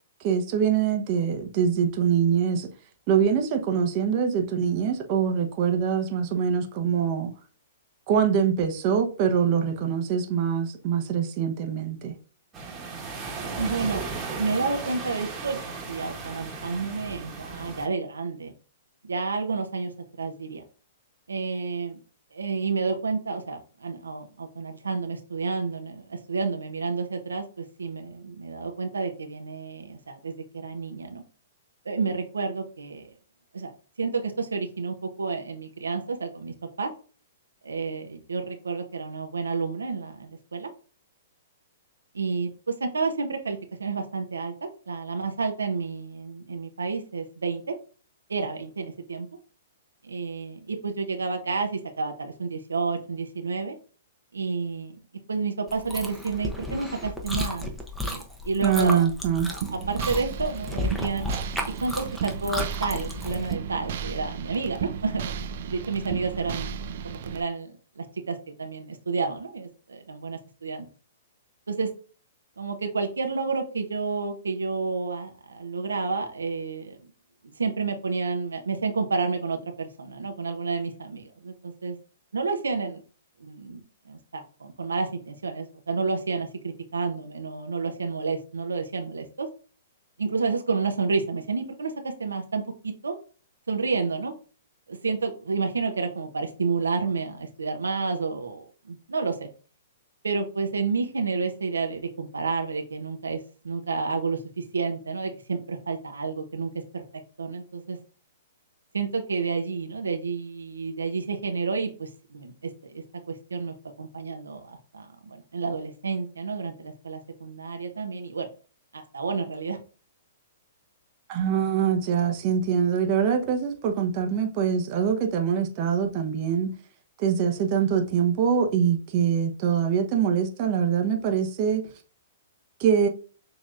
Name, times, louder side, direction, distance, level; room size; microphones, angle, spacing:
voice 1, 0.2-2.7 3.1-7.3 8.1-12.1 58.6-59.5 121.3-126.7 127.2-131.8 132.8-133.1, right 7 dB, 40° right, 0.9 m, -24 dB
sound 1, 12.5-17.9, right 4 dB, 20° right, 1.4 m, -36 dB
voice 2, 13.6-14.0 14.4-18.5 19.0-19.9 20.2-20.6 21.3-22.0 22.3-31.2 31.8-33.1 33.5-33.7 34.0-36.9 37.6-40.7 42.1-47.7 48.3-49.3 50.0-53.8 54.3-55.0 55.3-57.7 58.0-59.1 59.5-61.3 61.8-70.9 71.7-71.9 72.6-77.0 77.4-82.0 82.3-83.0 83.4-89.5 90.2-93.2 93.7-94.3 94.9-99.4 100.2-107.0 107.4-108.0 108.9-118.5 118.9-119.8, right 4 dB, 90° right, 0.8 m, -30 dB
Chewing mastication, 55.7-63.5, left 1 dB, 5° left, 0.9 m, -34 dB
sound 2, 59.6-67.4, right 7 dB, 55° right, 0.4 m, -34 dB
6.3 x 3.0 x 2.5 m
hypercardioid pair, 125°, 0 cm